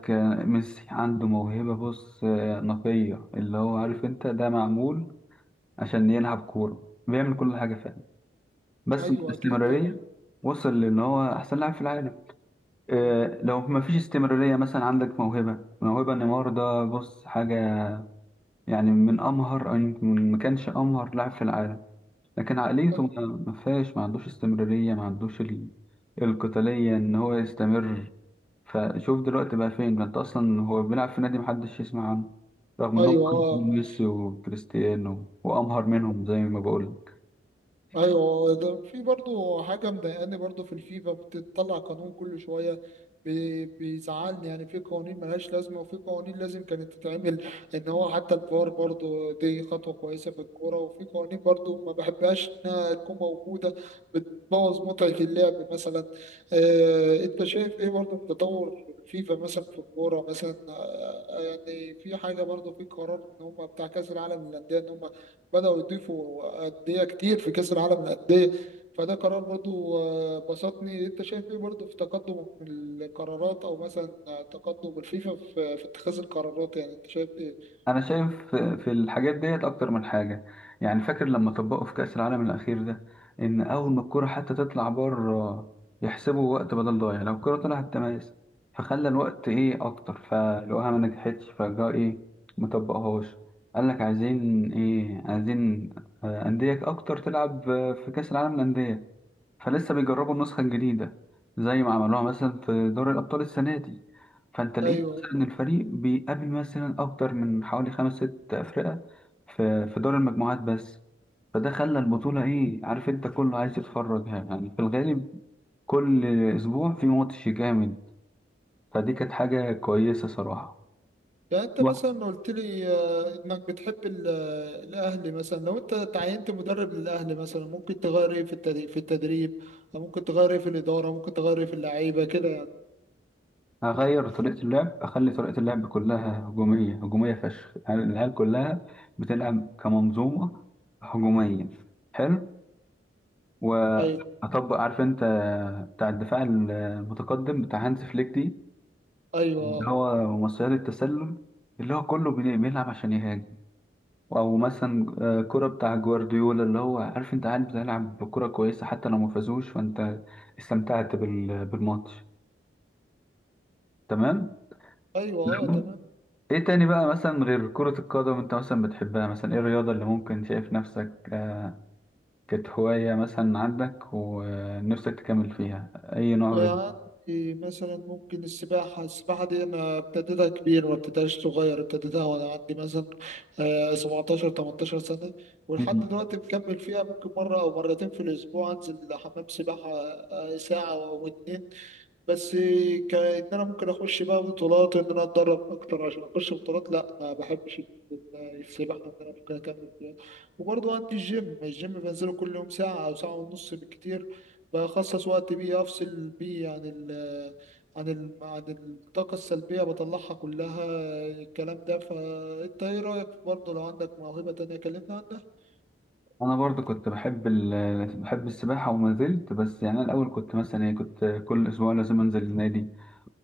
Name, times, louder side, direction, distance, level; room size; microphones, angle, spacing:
voice 1, 0.0-5.1 5.8-6.8 7.1-7.9 8.9-9.2 9.4-10.0 10.4-12.2 12.9-18.1 18.7-21.8 22.4-25.7 26.2-28.1 28.7-32.3 32.8-37.0 77.9-83.0 83.4-85.7 86.0-88.3 88.7-92.2 92.6-93.3 93.7-95.9 96.2-99.0 99.6-101.1 101.6-104.0 104.5-109.0 109.5-110.9 111.5-115.3 115.9-118.0 118.9-120.7 121.8-122.0 133.8-140.6 141.0-141.8 142.1-142.5 143.6-144.1 144.4-148.6 149.6-151.4 151.8-153.5 154.3-162.2 164.1-164.5 165.4-165.9 166.5-171.8 172.5-176.7 185.8-186.1 216.4-222.9, equal, 5° left, 1.0 m, -26 dB
voice 2, 9.0-9.8 13.0-13.1 22.9-23.0 33.0-33.6 37.9-42.8 43.2-50.3 50.6-54.2 54.5-58.7 59.1-59.6 60.0-65.1 65.5-68.7 69.0-77.5 104.8-105.2 121.5-132.7 144.0-144.2 149.3-149.9 165.1-166.0 176.5-176.9 177.3-185.3 185.7-197.8 198.1-204.4 204.7-207.5 207.9-215.4, right 2 dB, 40° right, 1.7 m, -29 dB
24.5 x 22.5 x 7.5 m
head